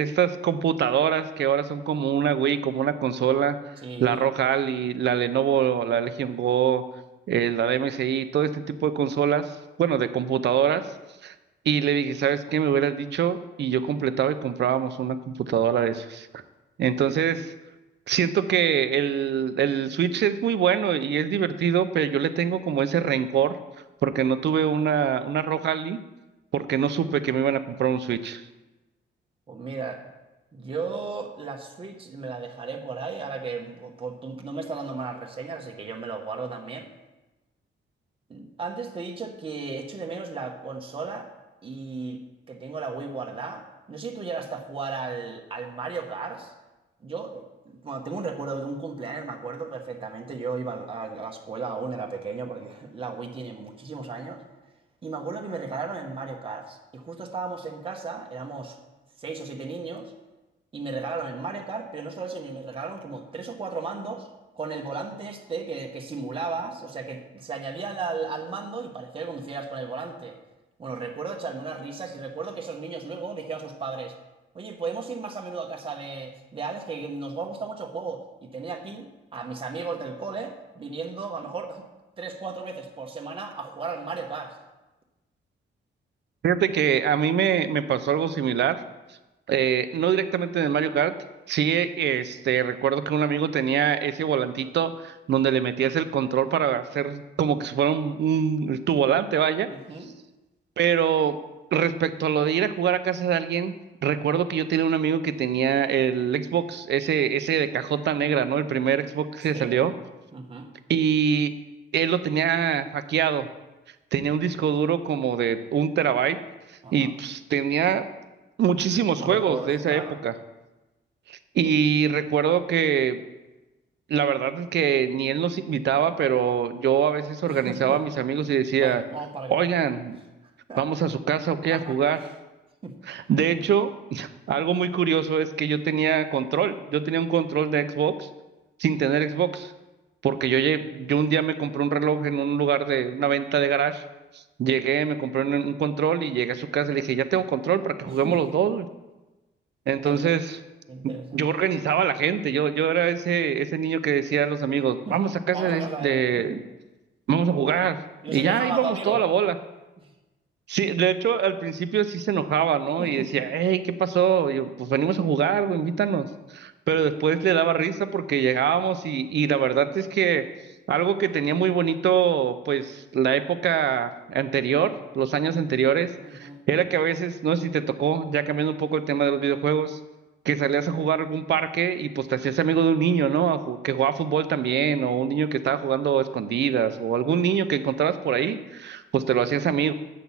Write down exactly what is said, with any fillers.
estas computadoras que ahora son como una Wii, como una consola, la Sí, ROG Ally, la Lenovo, la Legion Go, eh, la M S I, todo este tipo de consolas, bueno, de computadoras. Y le dije, ¿sabes qué? Me hubieras dicho y yo completaba y comprábamos una computadora de esas. Entonces, siento que el, el Switch es muy bueno y es divertido, pero yo le tengo como ese rencor porque no tuve una, una ROG Ally, porque no supe que me iban a comprar un Switch. pues mira, yo la Switch me la dejaré por ahí, ahora que pues, pues, tú no me estás dando malas reseñas, así que yo me lo guardo también. Antes te he dicho que echo de menos la consola y que tengo la Wii guardada. No sé si tú llegaste a jugar al, al Mario Kart. Yo, bueno, tengo un recuerdo de un cumpleaños, me acuerdo perfectamente. Yo iba a, a la escuela, aún era pequeño, porque la Wii tiene muchísimos años. Y me acuerdo que me regalaron el Mario Kart. Y justo estábamos en casa, éramos seis o siete niños, y me regalaron el Mario Kart, pero no solo eso, me regalaron como tres o cuatro mandos con el volante este que, que simulabas, o sea, que se añadía al, al mando y parecía que conducías con el volante. Bueno, recuerdo echarme unas risas y recuerdo que esos niños luego dijeron a sus padres, oye, ¿podemos ir más a menudo a casa de, de Alex, que nos va a gustar mucho el juego? Y tenía aquí a mis amigos del cole viniendo a lo mejor tres cuatro veces por semana a jugar al Mario Kart. Fíjate que a mí me, me pasó algo similar, eh, no directamente en el Mario Kart, sí, este, recuerdo que un amigo tenía ese volantito donde le metías el control para hacer como que si fuera un, un- tu volante, vaya, Ujú. pero respecto a lo de ir a jugar a casa de alguien, recuerdo que yo tenía un amigo que tenía el Xbox, ese, ese de cajota negra, ¿no? El primer Xbox que Sí. salió, Ujú. y él lo tenía hackeado. Tenía un disco duro como de un terabyte y Ajá. pues, tenía muchísimos Muchos juegos de juegos, esa claro. época. Y recuerdo que la verdad es que ni él nos invitaba, pero yo a veces organizaba a mis amigos y Vamos, decía, vamos para acá. oigan, vamos a su casa o qué a jugar. De hecho, algo muy curioso es que yo tenía control, yo tenía un control de Xbox sin tener Xbox, porque yo, lle- yo un día me compré un reloj en un lugar de una venta de garage, llegué, me compré un, un control y llegué a su casa y le dije, ya tengo control para que juguemos los dos, güey". Entonces, yo Interesante. organizaba a la gente, yo, yo era ese, ese niño que decía a los amigos, vamos a casa Vamos a de, casa de... de- vamos a jugar, Y se y ya enojaba tu íbamos toda la amigo. bola. Sí, de hecho, al principio sí se enojaba, ¿no? Y decía, hey, ¿qué pasó? Y yo, pues venimos a jugar, güey, invítanos. Pero después le daba risa porque llegábamos y, y la verdad es que algo que tenía muy bonito, pues la época anterior, los años anteriores, Ujú. era que a veces, no sé si te tocó, ya cambiando un poco el tema de los videojuegos, que salías a jugar a algún parque y pues te hacías amigo de un niño, ¿no? A ju- Que jugaba fútbol también, o un niño que estaba jugando a escondidas, o algún niño que encontrabas por ahí, pues te lo hacías amigo.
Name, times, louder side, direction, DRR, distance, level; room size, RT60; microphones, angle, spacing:
voice 1, 0.0-3.6 4.0-6.8 7.3-10.9 11.2-11.3 11.7-16.3 16.8-17.5 18.1-23.6 24.0-26.0 26.5-28.4 86.4-88.8 89.5-91.1 91.5-99.7 100.8-101.4 101.7-103.7 104.0-109.9 110.9-111.5 111.9-113.5 114.1-116.4 116.9-118.1 118.6-120.3 121.3-123.2 124.1-129.0 129.5-130.2 130.8-132.2 133.1-138.3 138.8-139.7 140.2-144.0 144.6-148.9 149.9-150.4 151.0-156.6 157.3-158.0 158.3-159.5 160.7-166.3 166.5-170.4 170.9-180.0 180.4-189.9, right 8 dB, 60° right, 12 dB, 0.6 m, -24 dB
voice 2, 3.8-4.3 29.5-30.0 30.5-36.9 38.3-41.3 41.6-42.2 42.5-46.5 47.0-54.4 55.0-58.8 59.2-60.1 60.7-64.3 64.6-70.4 70.8-74.2 74.5-81.8 82.2-84.6 99.7-100.1 109.5-109.9 110.3-110.7 116.8-117.1 119.1-120.2 127.5-128.0 128.8-129.9 130.7-130.8 131.7-132.0 132.8-133.0 148.1-148.4 150.0-150.2 150.9-151.5 155.1-156.6 158.2-159.2 160.0-160.1 163.0-163.4 176.2-176.6, right 4 dB, 25° right, 2 dB, 0.9 m, -35 dB
8.4 x 6.1 x 7.0 m, 1.1 s
wide cardioid pair, 165°, 20 cm